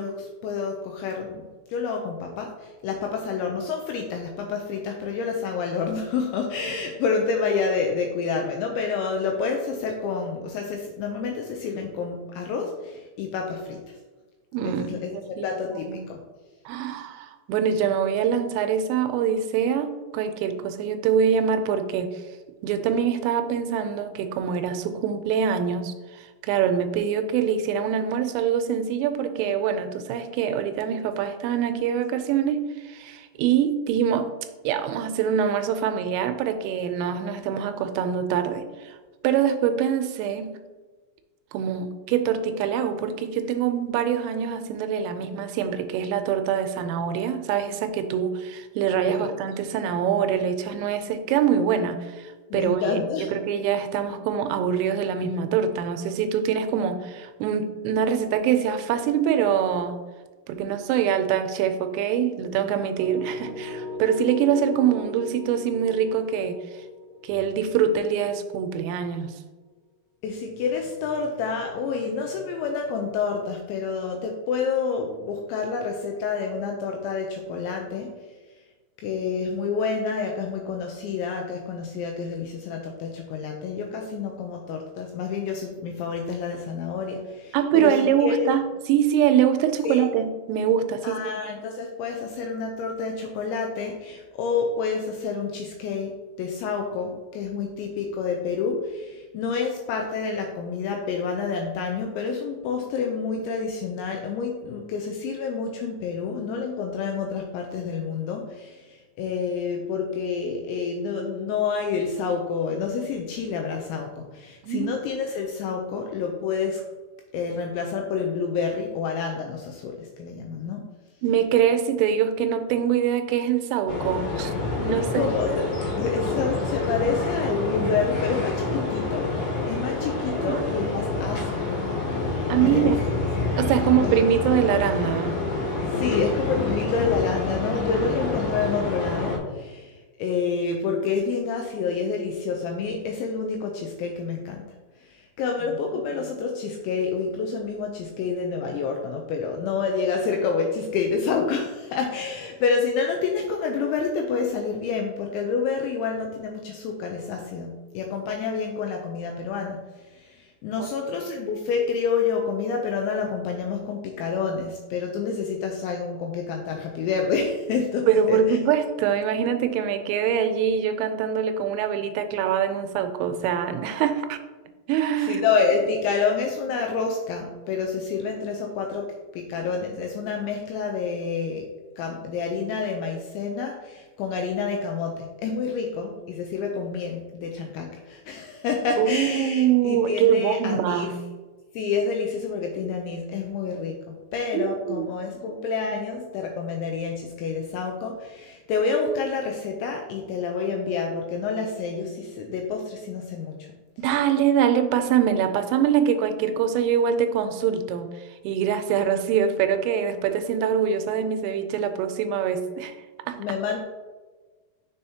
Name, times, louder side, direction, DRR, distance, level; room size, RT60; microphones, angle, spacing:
voice 1, 0.0-14.0 14.7-16.2 49.1-49.2 52.5-53.6 70.2-78.1 79.0-88.0 88.2-88.5 89.8-90.0 91.0-96.1 96.4-116.8 117.3-120.9 124.9-125.7 126.0-131.8 132.3-133.2 133.8-134.2 135.9-144.6 145.0-168.6 175.2-179.1 179.3-181.7 182.0-191.1 191.7-203.7 213.4-213.8, left 5 dB, 85° left, 2 dB, 2.6 m, -28 dB
voice 2, 14.5-16.1 16.7-22.1 22.6-25.9 26.4-34.3 34.6-38.6 39.2-40.5 41.5-52.0 52.5-60.0 60.5-66.6 67.2-69.3 87.5-88.6 88.9-91.3 114.6-114.9 121.2-125.3 130.0-130.1 130.4-130.6 132.5-132.9 133.6-135.3 160.8-160.9 168.1-174.4 174.9-175.5 189.0-191.3 194.5-195.1 204.0-208.1 208.4-213.0 213.3-213.4, right 8 dB, 85° right, 7 dB, 3.1 m, -24 dB
sound 1, 63.0-68.8, left 3 dB, 60° right, 1.2 m, -38 dB
sound 2, 123.9-139.4, left 3 dB, 65° left, 3.5 m, -27 dB
6.9 x 6.9 x 2.8 m, 1.3 s
omnidirectional pair, 5.8 m